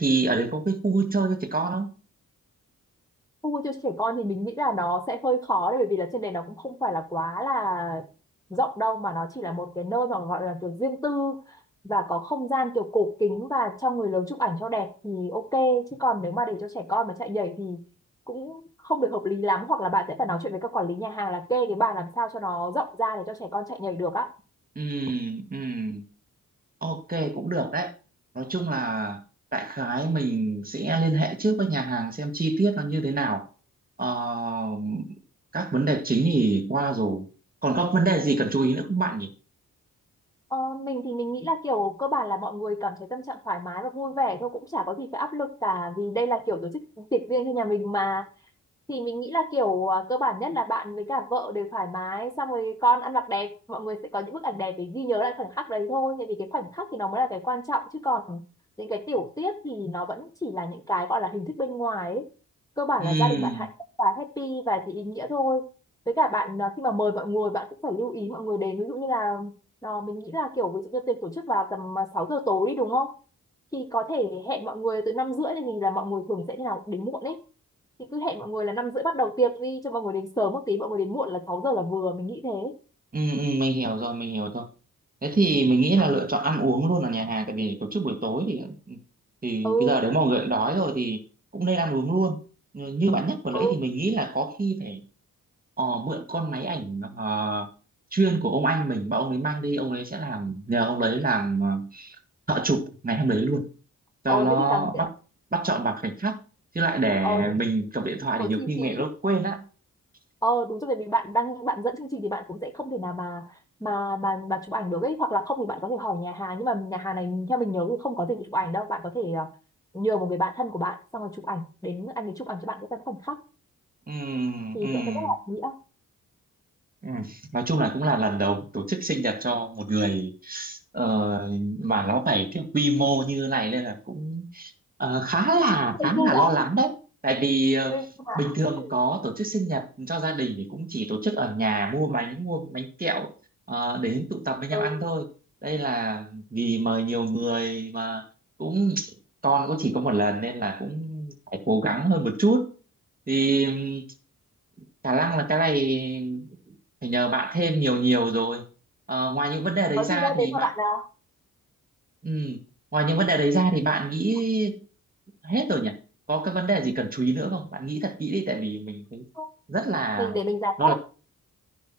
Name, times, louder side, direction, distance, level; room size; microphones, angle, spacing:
voice 1, 0.0-1.9 24.8-26.0 26.8-27.9 28.4-29.2 29.5-33.4 34.0-35.1 35.5-37.3 37.6-39.3 63.0-63.7 83.1-84.7 85.2-89.0 89.4-91.2 91.5-92.4 92.7-95.0 95.8-97.7 98.1-102.2 102.5-103.6 104.2-105.1 105.5-106.4 106.7-109.6 124.1-125.3 127.0-134.7 135.0-136.9 137.2-138.0 138.4-143.3 143.7-145.3 145.6-148.2 148.6-149.1 149.4-152.7 153.3-154.1 155.0-156.5 157.0-158.6 159.1-160.7 162.2-162.6 162.9-164.8 165.4-166.0 166.3-169.2 169.7-170.4 170.8-170.9, right 2 dB, 25° right, 2.0 m, -25 dB
voice 2, 3.4-8.0 8.5-11.6 11.8-17.8 18.3-24.3 40.5-46.7 47.0-48.3 48.9-58.4 58.8-62.2 62.8-63.7 64.0-65.6 66.1-69.5 69.8-73.1 73.7-77.4 78.1-82.7 89.6-90.0 93.5-93.8 104.3-105.0 107.2-107.5 108.4-109.0 110.4-113.5 113.8-119.5 119.9-123.4 124.7-125.7 136.0-136.5 137.9-138.9 144.7-145.0 160.0-161.1 169.3-169.5 170.2-170.9, equal, 10° left, 1.4 m, -28 dB
10.5 x 5.0 x 6.2 m
supercardioid pair, 40°, 37 cm